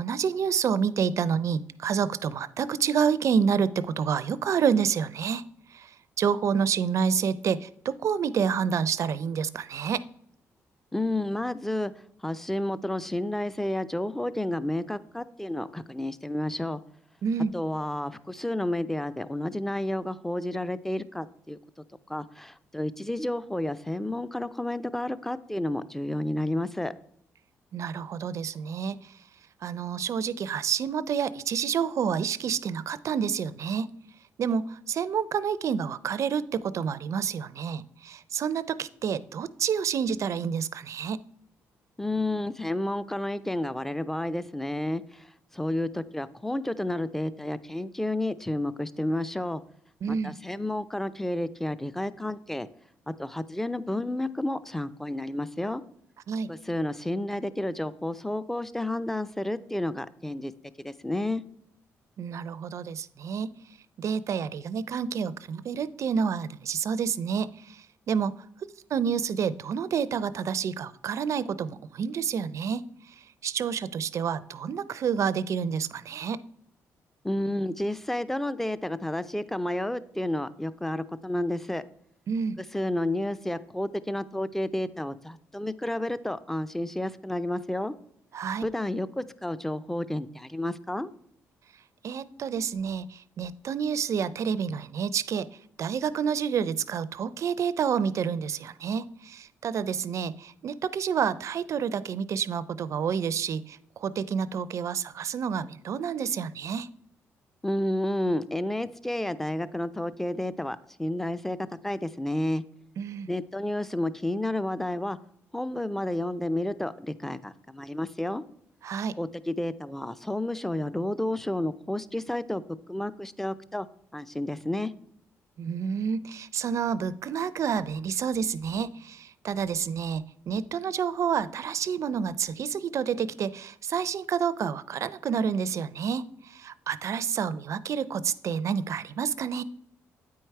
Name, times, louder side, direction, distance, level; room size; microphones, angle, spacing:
voice 1, 0.0-5.4 5.7-10.0 17.2-17.5 27.7-29.1 29.6-33.9 34.4-41.2 50.0-50.3 56.3-56.5 62.2-63.5 64.0-68.3 68.9-73.1 73.4-76.4 82.3-82.6 88.3-88.7 92.0-95.5 95.8-106.9 113.0-113.3 118.8-119.2 125.6-139.6, right 7 dB, 55° right, 0.4 m, -29 dB
voice 2, 10.9-11.9 12.2-16.8 17.5-21.6 22.1-26.9 42.0-49.6 50.1-52.7 53.2-55.8 56.5-60.5 60.8-61.4 77.2-81.8 82.7-87.9 88.6-91.1 107.6-111.6 111.8-112.6 113.3-115.2 115.5-118.4 119.2-123.9 124.1-124.9, left 1 dB, 5° left, 0.4 m, -31 dB
8.7 x 4.7 x 4.5 m
cardioid pair, 75°, 6 cm